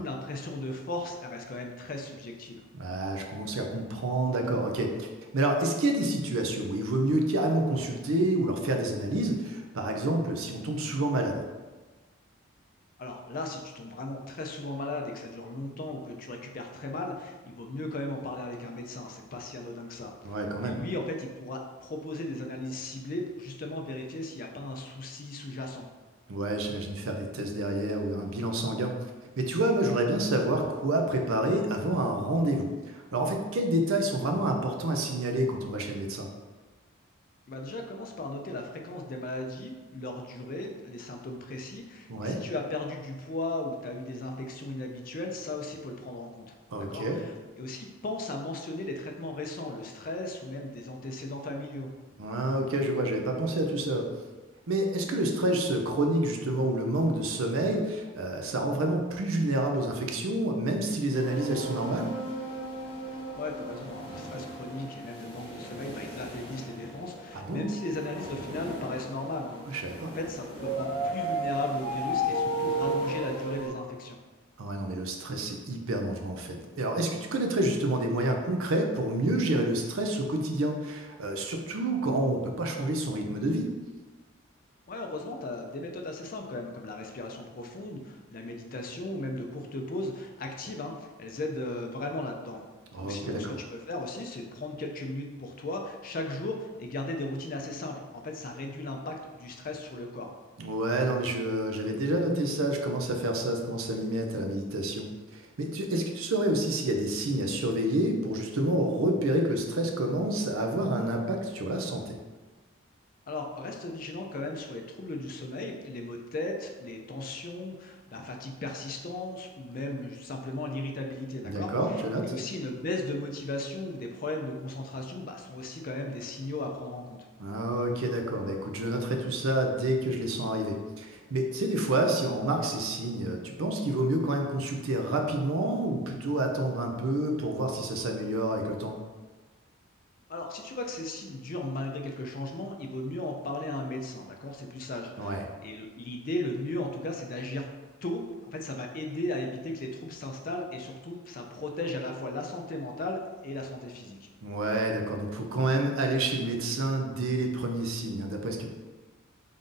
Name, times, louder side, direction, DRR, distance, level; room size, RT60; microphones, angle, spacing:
voice 1, 0.0-2.6 13.0-25.9 37.5-51.9 63.4-69.9 70.1-74.2 84.9-92.6 93.0-100.3 113.3-127.3 140.3-147.7 148.0-154.3, left 2 dB, 45° left, 3 dB, 0.4 m, -36 dB
voice 2, 2.8-11.4 20.2-20.8 26.3-29.0 29.4-36.3 42.1-42.4 46.7-47.2 52.2-54.1 54.7-62.2 67.3-67.6 69.7-70.1 74.6-83.7 92.9-93.6 100.6-112.2 121.4-122.3 127.4-138.9 145.2-145.4 154.4-158.6, right 1 dB, 85° right, 3 dB, 0.5 m, -28 dB
sound 1, 61.1-73.7, right 1 dB, 25° left, 0.8 m, -35 dB
3.5 x 2.6 x 3.8 m, 1.3 s
head